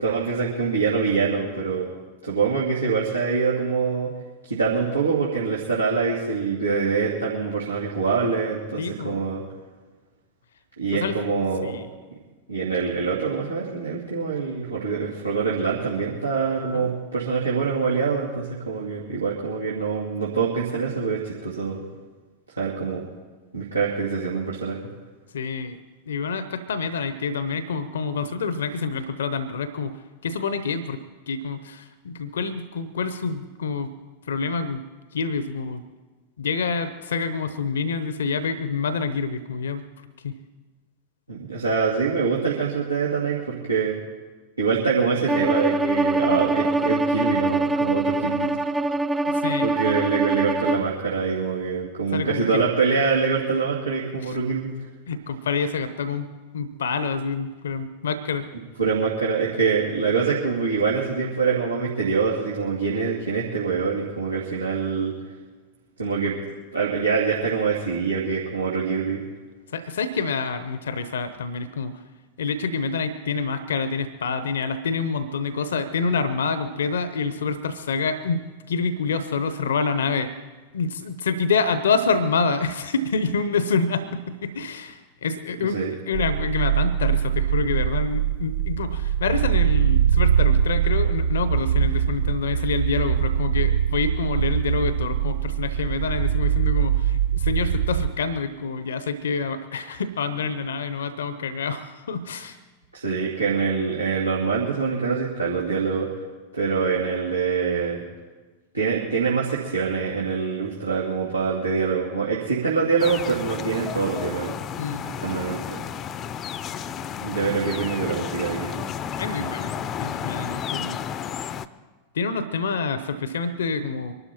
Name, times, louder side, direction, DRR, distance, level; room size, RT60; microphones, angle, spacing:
voice 1, 0.0-1.9 2.2-4.1 4.4-9.4 10.8-11.8 12.5-21.8 22.6-23.0 23.5-24.8 41.3-44.0 44.6-48.7 49.6-54.7 58.8-65.1 66.0-66.4 66.7-69.2 85.7-85.9 102.9-106.1 106.5-108.0 108.7-114.5 115.2-115.8 117.2-118.8, right 5 dB, 80° right, -6 dB, 2.4 m, -24 dB
voice 2, 8.8-9.2 10.9-11.2 11.6-11.9 16.7-16.9 25.3-25.8 26.1-33.9 34.3-34.8 35.1-35.8 36.4-39.8 40.2-40.3 49.2-49.7 52.1-52.6 54.2-54.4 55.1-56.3 56.5-58.5 69.7-72.0 72.4-80.3 80.7-102.6 114.8-115.1 119.2-121.0 122.1-124.1, left 4 dB, 65° left, 13 dB, 0.8 m, -27 dB
Bowed string instrument, 45.3-50.9, right 2 dB, 10° right, 0.5 m, -24 dB
sound 1, 86.1-98.1, right 9 dB, 55° right, 0.6 m, -22 dB
sound 2, 113.0-121.7, left 8 dB, 30° left, 0.7 m, -32 dB
23.5 x 12.0 x 4.3 m, 1.3 s
figure-of-eight pair, 90°, 0 cm